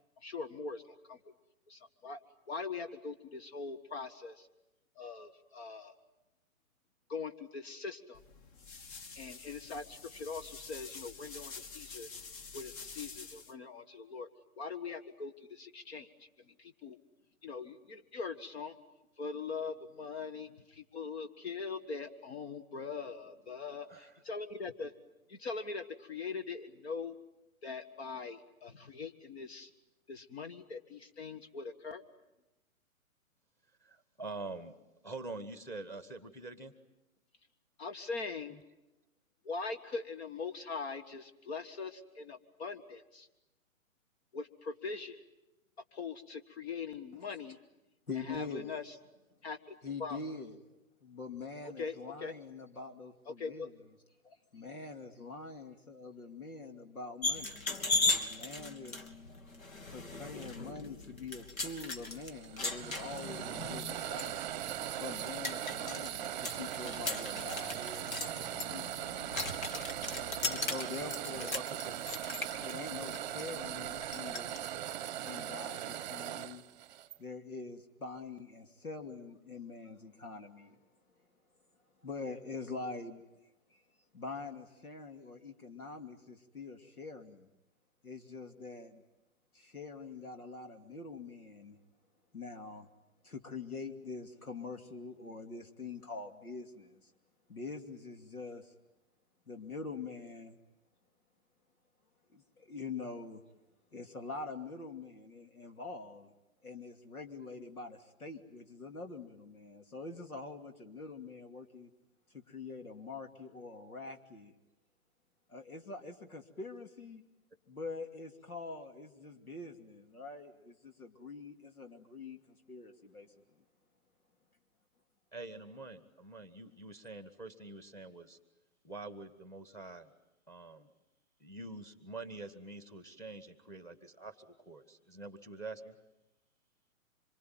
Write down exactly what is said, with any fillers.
I'm sure more is going to come with, with something. Why why do we have to go through this whole process of uh, going through this system? And, and inside the scripture, it also says, you know, render unto Caesar what is Caesar's and render unto the Lord. Why do we have to go through this exchange? I mean, people, you know, you, you heard the song. For the love of money, people will kill their own brother. You telling me that the you telling me that the Creator didn't know that by uh, creating this this money that these things would occur? Um, hold on. You said uh, said repeat that again. I'm saying, why couldn't the Most High just bless us in abundance with provision, opposed to creating money he and having did. us have to do He did, but man okay, is lying okay. about those provisions. Okay, man is lying to other men about money. Man is portraying money to be a tool of man, but it is always a tool of God. But man is lying to people about it. So therefore, there ain't no caring in God's economy. There is buying and selling in man's economy. But it's like buying and sharing, or economics is still sharing. It's just that sharing got a lot of middlemen now to create this commercial or this thing called business. Business is just the middleman, you know, it's a lot of middlemen involved, and it's regulated by the state, which is another middleman. So it's just a whole bunch of middlemen working to create a market or a racket. Uh, it's a it's a conspiracy, but it's called, it's just business, right? It's just agreed, it's an agreed conspiracy, basically. Hey, and a month, a month, you, you were saying, the first thing you were saying was, why would the Most High um, use money as a means to exchange and create like this obstacle course? Isn't that what you was asking?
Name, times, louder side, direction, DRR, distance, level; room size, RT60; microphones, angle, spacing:
voice 1, 0.2-1.2 1.7-2.2 2.5-4.5 5.0-5.9 7.1-8.2 9.2-12.1 12.5-14.3 14.6-17.0 17.4-18.8 19.2-24.9 25.3-27.1 27.6-29.7 30.1-32.0 37.8-38.6 39.4-43.3 44.3-45.2 45.9-47.6 48.2-49.0 49.4-50.2 51.8-52.3 53.3-53.7 54.2-54.3, left 4 dB, 50° left, 9 dB, 1.8 m, -42 dB
sound 1, 8.1-13.5, left 4 dB, 25° left, 1.0 m, -48 dB
voice 2, 23.7-24.1 33.8-34.8 35.0-36.7 38.5-38.6 62.8-63.0 71.3-72.0 73.0-73.2 125.3-128.4 128.8-130.1 130.5-130.9 131.4-136.0, right 3 dB, 5° left, 11 dB, 1.4 m, -46 dB
voice 3, 48.1-48.7 49.8-53.7 54.5-57.7 58.3-59.1 59.8-64.4 65.0-69.2 70.4-71.6 72.6-74.6 75.2-76.6 77.2-80.8 82.0-83.2 83.7-83.8 84.1-87.5 88.0-89.0 89.5-91.8 92.3-92.9 93.2-97.1 97.5-98.7 99.5-100.6 102.3-103.4 103.9-106.3 106.6-111.9 112.3-114.5 115.5-117.2 117.7-123.3, left 3 dB, 85° left, 5 dB, 2.8 m, -45 dB
sound 2, 57.2-74.7, left 2 dB, 70° left, 3.1 m, -38 dB
sound 3, 61.6-77.2, right 12 dB, 30° right, 0.9 m, -40 dB
26.0 x 24.0 x 9.3 m, 0.94 s
figure-of-eight pair, 135°, 42 cm